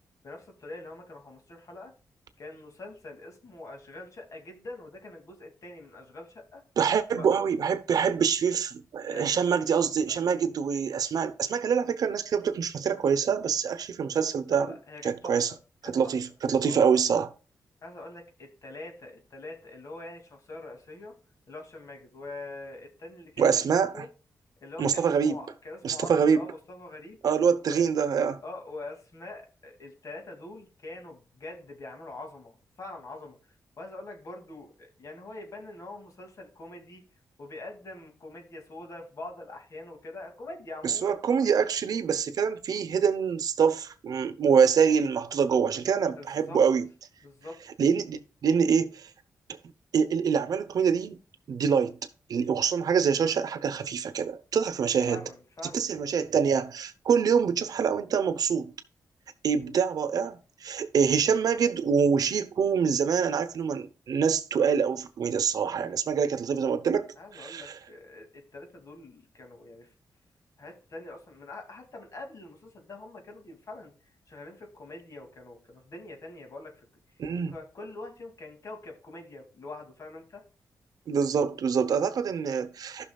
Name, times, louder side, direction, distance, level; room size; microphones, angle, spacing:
voice 1, 0.2-1.9 2.4-6.6 7.2-7.3 9.1-9.4 9.7-9.8 10.1-10.2 14.4-15.6 15.8-16.1 16.7-16.9 17.8-21.1 21.5-24.1 24.6-27.2 27.6-27.9 28.4-33.4 33.8-37.0 37.4-41.2 46.2-46.6 47.2-47.6 55.1-55.9 65.7-66.0 67.2-69.9 70.6-73.9 74.3-76.9 77.1-77.2 77.5-80.4, left 2 dB, 55° left, 2.4 m, -44 dB
voice 2, 6.8-14.8 15.0-15.5 15.8-17.3 23.4-23.9 24.8-25.4 25.8-26.5 27.2-28.4 40.8-46.9 47.8-49.1 49.9-51.2 51.5-51.9 52.3-55.2 55.7-58.7 59.4-67.8 77.2-77.5 81.1-83.1, right 6 dB, 75° right, 0.8 m, -25 dB
15.0 x 6.0 x 2.3 m
cardioid pair, 85°, 7 cm